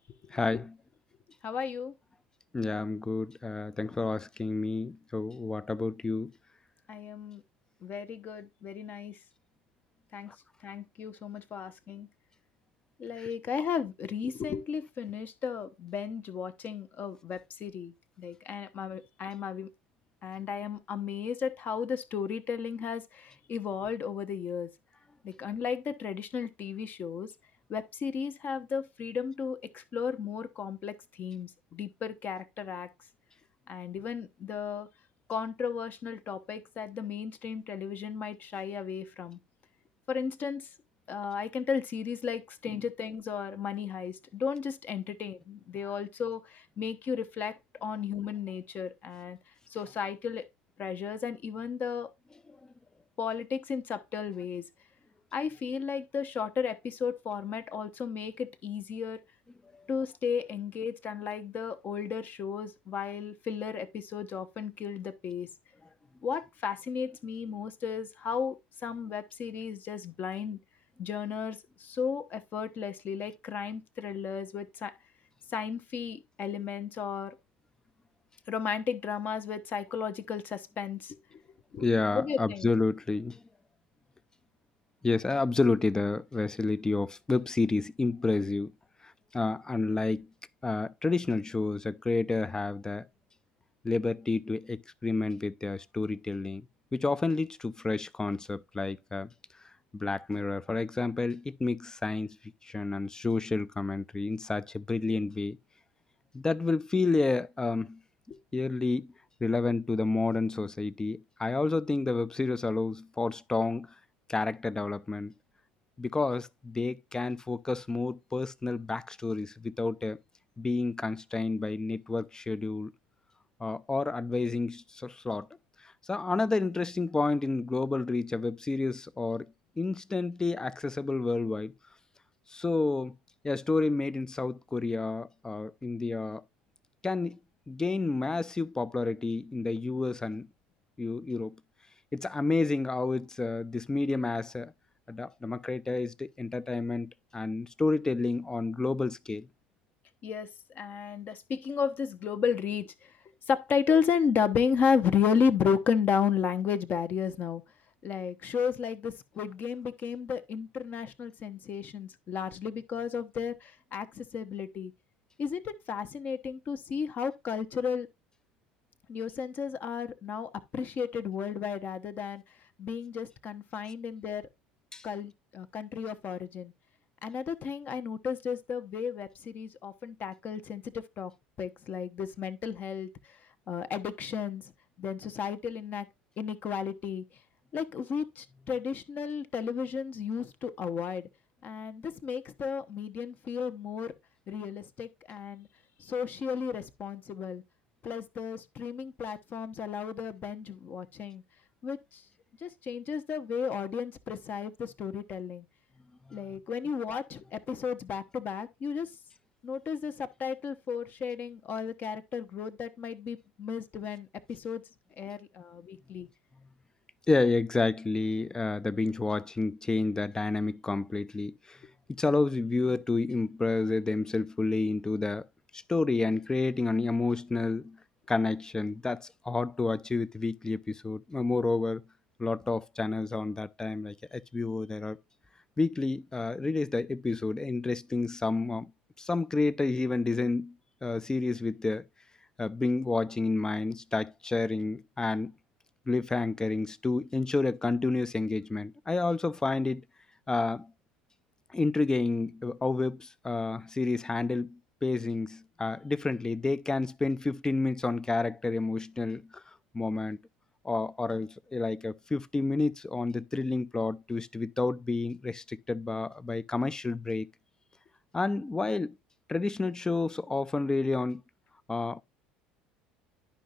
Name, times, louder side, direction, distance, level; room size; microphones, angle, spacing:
voice 1, 0.3-0.7 2.5-6.3 13.2-13.3 42.7-42.8 81.8-83.4 85.0-88.7 89.0-90.3 90.6-93.1 93.8-96.7 96.9-99.3 99.9-102.4 102.6-105.6 106.3-108.0 108.5-109.1 109.4-113.9 114.3-115.3 116.0-120.2 120.6-122.9 123.6-125.5 125.8-129.5 129.8-131.7 132.5-133.1 133.4-136.4 137.0-137.4 137.7-140.5 141.0-141.5 142.1-144.7 145.1-149.5 174.9-175.0 217.3-221.8 222.2-225.5 225.7-228.0 228.3-232.0 232.4-235.2 235.8-238.9 239.2-240.7 241.0-242.0 242.6-245.5 246.1-250.0 250.5-250.9 251.7-259.6 259.9-260.4 260.8-267.5 268.3-269.1 269.5-271.4 271.9-272.2, left 3 dB, 15° left, 0.4 m, -30 dB
voice 2, 1.4-1.9 6.9-7.4 7.8-9.2 10.1-10.3 10.6-12.1 13.0-19.7 20.2-24.7 25.2-27.3 27.7-32.9 33.7-34.9 35.3-39.4 40.1-40.7 41.1-47.6 47.8-49.4 49.7-50.4 50.8-52.1 53.2-54.6 55.3-59.2 59.9-65.5 66.2-68.6 68.8-70.6 71.0-74.9 75.5-77.3 78.5-81.4 81.7-81.9 82.1-82.7 150.2-153.1 153.5-157.6 158.0-164.9 165.4-168.1 169.1-172.4 172.8-174.4 175.0-176.7 177.2-181.3 181.6-183.4 183.7-184.7 185.0-186.1 186.4-187.2 187.7-191.3 191.6-194.1 194.5-195.7 196.0-197.6 198.0-201.4 201.8-202.2 202.6-205.6 206.3-209.1 209.6-214.8 215.2-216.3, left 7 dB, 40° left, 0.9 m, -33 dB
11.5 x 5.5 x 2.5 m
figure-of-eight pair, 65°, 5 cm